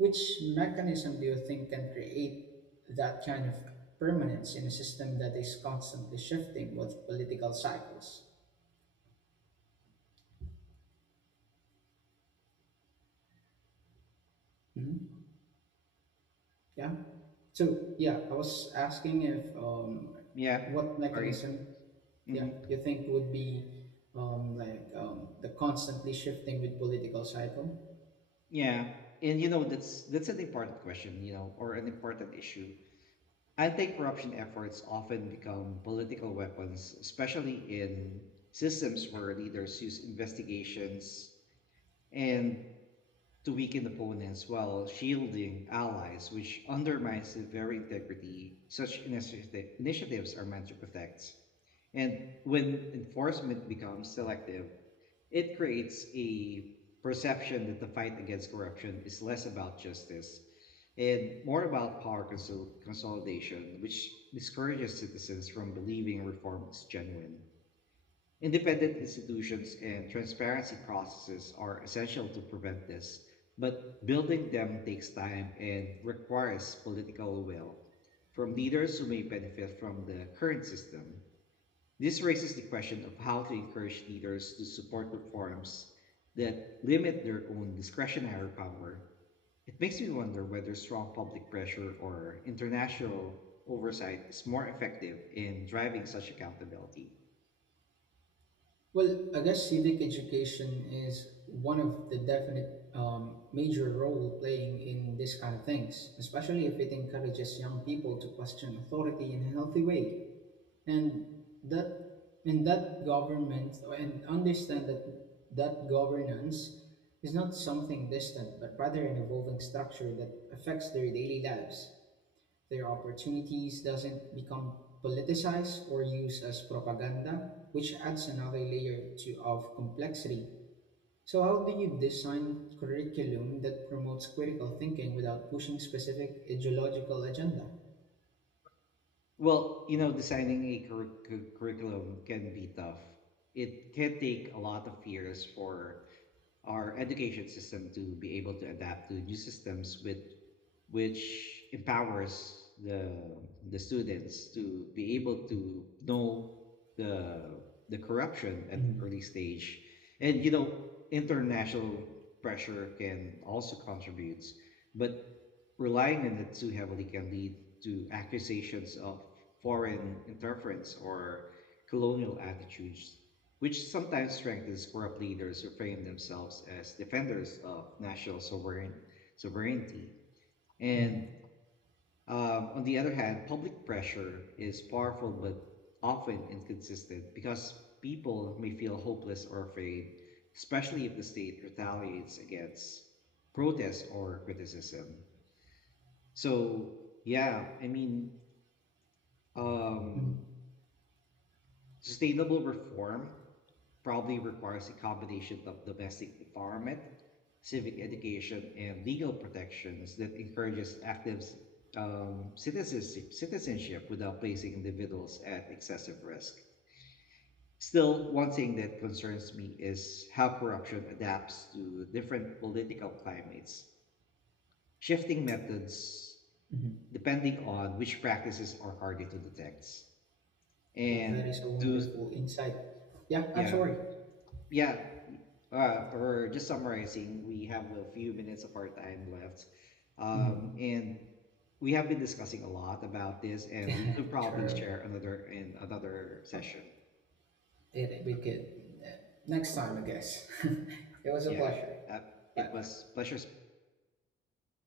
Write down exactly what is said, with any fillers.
Which mechanism do you think can create that kind of permanence in a system that is constantly shifting with political cycles? Mhm. Yeah. So yeah, I was asking if um, Yeah. what Sorry. mechanism, yeah, Mm-hmm. you think would be um, like um, the constantly shifting with political cycle? Yeah. And you know, that's that's an important question, you know, or an important issue. Anti-corruption efforts often become political weapons, especially in systems where leaders use investigations and to weaken opponents while shielding allies, which undermines the very integrity such initiati- initiatives are meant to protect. And when enforcement becomes selective, it creates a perception that the fight against corruption is less about justice and more about power consol- consolidation, which discourages citizens from believing reform is genuine. Independent institutions and transparency processes are essential to prevent this, but building them takes time and requires political will from leaders who may benefit from the current system. This raises the question of how to encourage leaders to support reforms that limit their own discretionary power. It makes me wonder whether strong public pressure or international oversight is more effective in driving such accountability. Well, I guess civic education is one of the definite um, major role playing in this kind of things, especially if it encourages young people to question authority in a healthy way, and that and that government and understand that that governance is not something distant, but rather an evolving structure that affects their daily lives. Their opportunities doesn't become politicized or used as propaganda, which adds another layer to, of complexity. So, how do you design curriculum that promotes critical thinking without pushing specific ideological agenda? Well, you know, designing a curr- cu- curriculum can be tough. It can take a lot of years for our education system to be able to adapt to new systems with which empowers the the students to be able to know the the corruption at an early Mhm. stage. And you know, international pressure can also contribute, but relying on it too heavily can lead to accusations of foreign interference or colonial attitudes, which sometimes strengthens corrupt leaders who frame themselves as defenders of national sovereign, sovereignty. And um, on the other hand, public pressure is powerful but often inconsistent because people may feel hopeless or afraid, especially if the state retaliates against protest or criticism. So, yeah, I mean, um, Mhm. sustainable reform probably requires a combination of domestic empowerment, civic education, and legal protections that encourages active um, citizenship, citizenship without placing individuals at excessive risk. Still, one thing that concerns me is how corruption adapts to different political climates, shifting methods Mhm. depending on which practices are harder to detect. Well, that And is a do wonderful insight. Yeah, I'm yeah, sorry. yeah. Uh, or just summarizing, we have a few minutes of our time left. Um, Mhm. and we have been discussing a lot about this, and we could probably Sure. share another in another session. It, we could uh, next time, I guess. It was a Yeah, pleasure. uh, it Bye bye. was pleasure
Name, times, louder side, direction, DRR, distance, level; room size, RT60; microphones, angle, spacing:
voice 1, 0.0-2.3 2.9-3.6 4.0-8.2 14.8-15.0 16.8-17.0 17.5-20.2 20.7-21.6 22.3-23.6 24.1-27.8 98.9-102.7 102.9-110.1 110.9-111.2 111.6-111.9 112.4-115.2 115.5-116.7 117.2-121.9 122.7-124.7 125.0-127.4 127.7-130.5 131.3-137.7 158.7-159.0 180.9-181.2 200.1-200.4 226.7-227.0 231.1-232.8 233.3-233.9 240.3-240.6 243.9-244.2 244.5-244.8 246.5-246.6 247.9-251.9 252.6-252.9, right 4 dB, 65° right, 3 dB, 2.0 m, -35 dB
voice 2, 20.3-20.6 21.1-21.3 22.3-22.5 28.5-28.9 29.2-32.7 33.6-38.2 38.5-41.3 42.1-42.7 43.4-51.3 51.9-54.7 55.3-56.6 57.0-67.4 68.4-73.2 73.6-77.7 78.3-81.2 82.0-85.9 86.3-86.6 86.8-89.0 89.8-93.3 93.7-97.1 139.4-143.1 143.5-146.2 146.6-150.2 150.9-156.4 157.0-157.6 157.9-160.7 161.1-162.1 162.4-164.7 164.9-165.1 165.8-167.6 167.8-169.2 169.6-171.6 171.9-173.1 173.6-180.1 180.8-181.2 182.3-185.6 186.0-187.7 188.0-190.1 190.5-193.0 193.5-195.2 196.4-196.9 197.2-198.3 199.5-200.4 202.0-203.3 204.0-206.3 206.5-207.0 207.6-211.6 211.9-216.5 216.9-217.4 217.8-223.8 225.0-226.3 227.1-230.0 230.9-231.5 231.8-232.1 233.5-233.8 234.7-235.4 235.7-241.2 241.8-246.8 251.5-251.7 252.1-252.2 252.6-253.5, left 5 dB, 50° left, 4 dB, 1.5 m, -37 dB
19.5 x 11.0 x 3.8 m, 1.2 s
cardioid pair, 90°, 20 cm